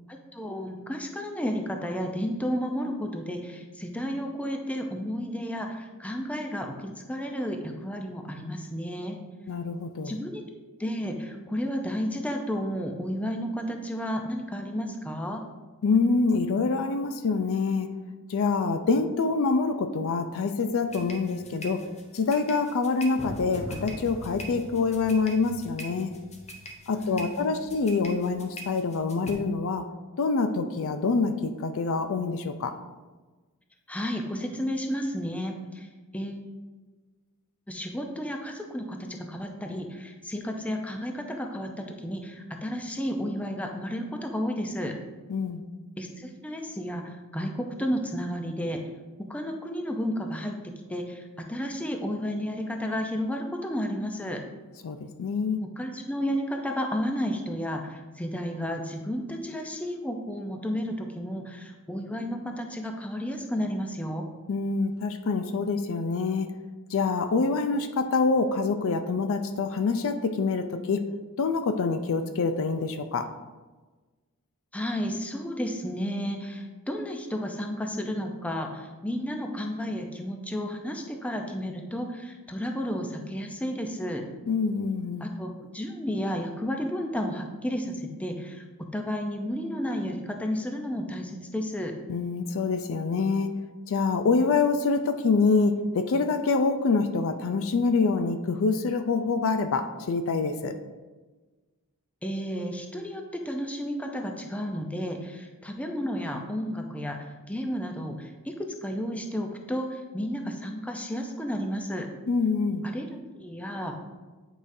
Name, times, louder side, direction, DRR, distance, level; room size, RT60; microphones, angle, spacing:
voice 1, 0.1-9.2 10.0-10.4 10.8-15.4 26.9-27.6 33.9-35.9 36.1-36.5 37.7-44.9 46.0-48.8 49.3-50.6 50.9-54.4 55.6-64.2 74.7-84.2 85.2-88.6 88.9-91.9 102.2-107.2 107.5-112.1 112.8-113.9, equal, 5° left, 3 dB, 0.5 m, -32 dB
voice 2, 9.5-10.1 15.8-17.9 18.3-21.8 22.1-26.1 26.9-29.8 30.2-32.7 45.3-45.6 54.8-55.6 64.5-66.5 66.9-71.0 71.4-73.3 84.5-85.3 92.1-93.5 93.9-100.7 112.3-112.8, left 4 dB, 65° left, 8 dB, 0.4 m, -26 dB
sound 1, 20.9-29.3, left 1 dB, 30° left, 0.8 m, -42 dB
8.5 x 4.9 x 2.6 m, 1.3 s
head